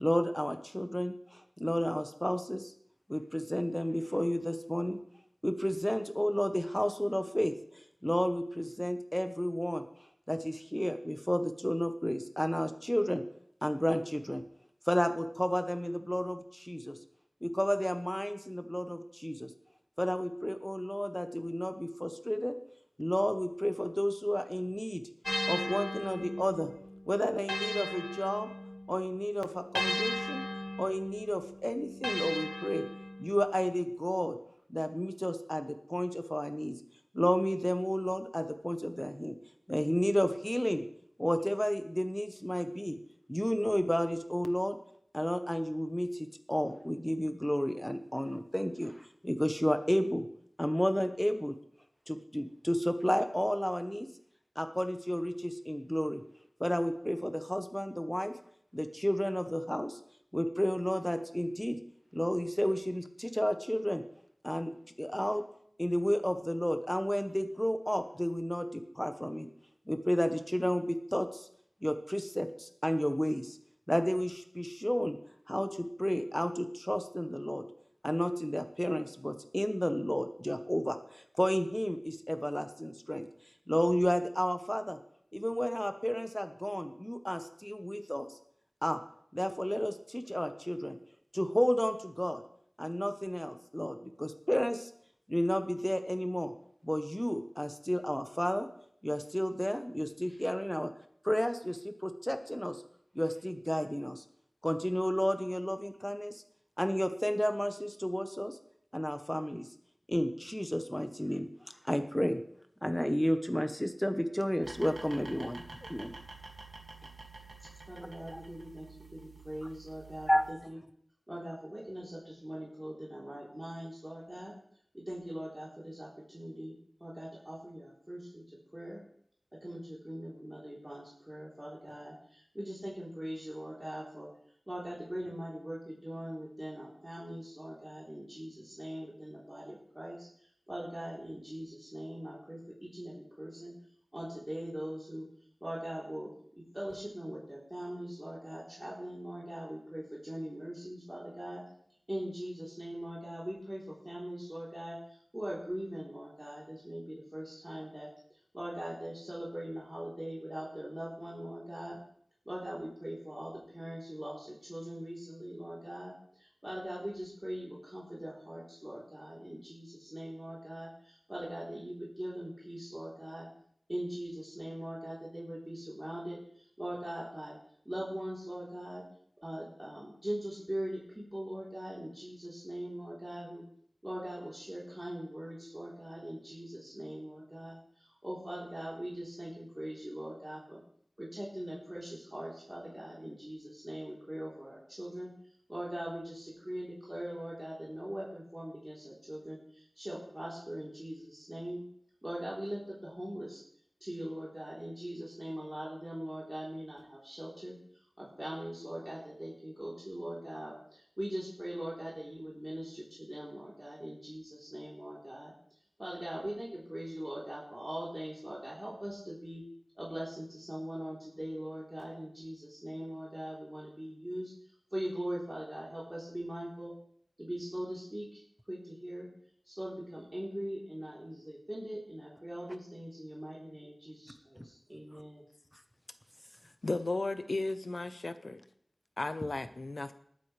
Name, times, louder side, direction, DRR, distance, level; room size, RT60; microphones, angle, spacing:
voice 1, 0.0-2.7 3.1-5.0 5.4-7.5 8.0-9.8 10.3-13.2 13.6-14.4 14.9-17.0 17.4-19.5 20.0-22.6 23.0-25.0 25.5-26.7 27.1-28.5 28.9-30.4 30.8-32.9 33.2-34.4 34.7-36.8 37.1-39.3 39.7-40.8 41.2-43.0 43.3-44.8 45.1-50.3 50.6-51.5 52.1-54.1 54.6-56.2 56.6-58.4 58.7-60.0 60.3-61.8 62.1-64.0 64.4-65.4 65.8-69.5 69.9-71.5 71.8-73.6 73.9-75.2 75.5-77.6 78.0-83.3 83.7-85.0 85.3-88.3 88.8-89.0 89.3-91.0 91.3-92.4 92.8-94.9 95.3-96.5 96.8-98.7 99.0-100.9 101.2-102.8 103.1-104.2 104.6-106.4 106.8-108.6 108.9-109.7 110.1-111.5 111.8-112.4 112.8-115.6 115.9-116.1 120.3-120.4, equal, 10° left, 7 dB, 1.1 m, -31 dB
sound 1, 25.2-29.0 29.7-33.4, left 1 dB, 35° left, 1.5 m, -37 dB
sound 2, 114.6-120.5, right 3 dB, 70° right, 2.2 m, -49 dB
voice 2, 117.9-120.8 121.3-124.5 124.9-126.7 127.0-129.0 129.6-134.3 134.7-140.3 140.7-143.7 144.1-145.3 145.6-146.3 146.7-151.6 152.1-158.1 158.5-162.0 162.5-173.5 173.9-177.6 177.8-179.0 179.4-183.6 184.0-190.8 191.2-195.3 195.7-201.8 202.2-203.6 204.0-207.8 208.2-215.5 216.0-219.6 220.0-224.5 224.9-226.9 227.4-229.3 229.7-235.4, equal, 20° right, -7 dB, 3.7 m, -41 dB
voice 3, 236.8-238.6 239.2-240.1, left 2 dB, 80° left, 11 dB, 0.8 m, -34 dB
20.0 x 9.2 x 3.4 m, 0.65 s
wide cardioid pair, 55°, 0 cm